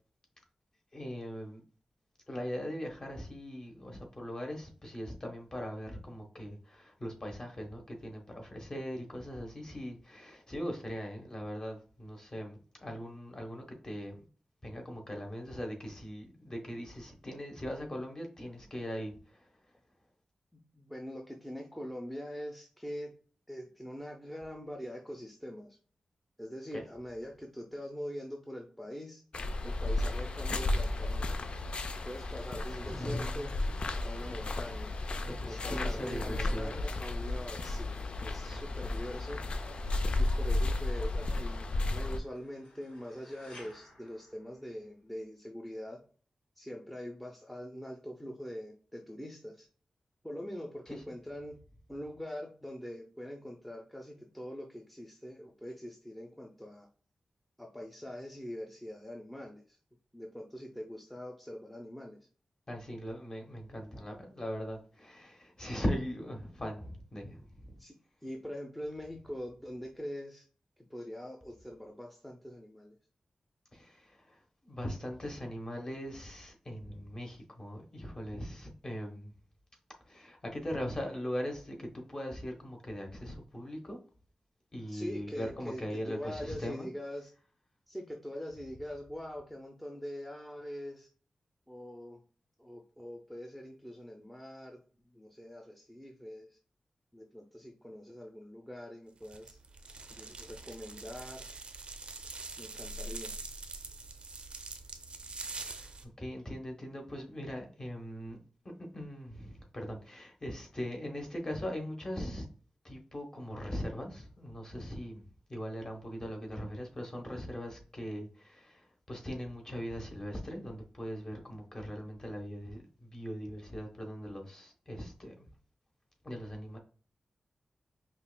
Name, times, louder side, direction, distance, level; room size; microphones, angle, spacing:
voice 1, 0.9-1.6 2.3-14.2 14.6-19.5 26.7-26.8 32.8-33.8 34.2-34.4 35.2-36.7 50.9-51.0 62.7-67.8 73.7-79.3 80.1-84.0 84.7-86.9 105.4-108.4 108.6-112.5 112.8-115.2 115.5-125.5 126.2-126.8, equal, 35° left, 1.1 m, -40 dB
voice 2, 20.7-23.1 23.5-25.8 26.4-29.2 29.6-31.3 32.0-33.5 34.0-35.0 35.4-39.4 40.2-46.0 46.6-49.7 50.2-51.6 51.9-56.9 57.6-59.8 60.1-62.2 67.7-67.9 68.2-70.4 70.9-73.0 84.9-87.3 87.9-91.1 91.7-92.2 92.6-94.8 95.1-96.6 97.1-99.6 100.1-101.5 102.6-103.3, equal, 5° left, 0.5 m, -43 dB
sound 1, 29.3-42.2, left 2 dB, 60° left, 0.4 m, -33 dB
sound 2, 38.8-45.1, left 1 dB, 85° left, 1.5 m, -59 dB
sound 3, 99.2-106.0, right 3 dB, 60° right, 0.5 m, -44 dB
5.4 x 2.4 x 2.2 m
wide cardioid pair, 85°, 2 cm